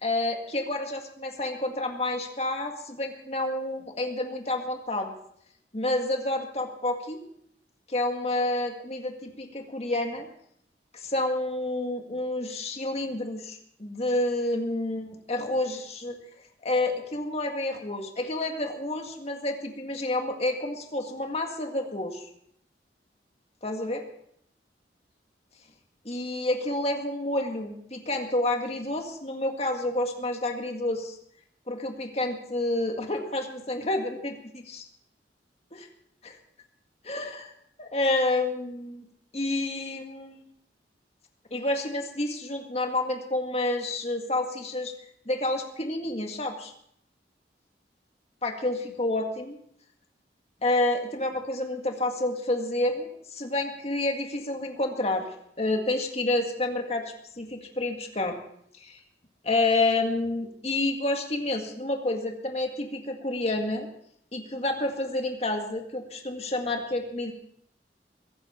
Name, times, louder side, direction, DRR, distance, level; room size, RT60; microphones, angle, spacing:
voice 1, 0.0-5.1 5.7-7.2 7.9-10.3 10.9-16.2 16.6-22.3 23.6-24.0 26.0-31.1 31.7-34.8 36.2-36.4 37.0-37.5 37.8-39.1 39.3-40.4 41.5-44.9 45.3-46.7 48.4-49.6 50.6-55.3 55.6-58.4 58.8-59.0 59.4-63.9 64.3-67.3, left 2 dB, 35° left, 3 dB, 2.0 m, -29 dB
22.0 x 10.5 x 4.5 m, 0.70 s
head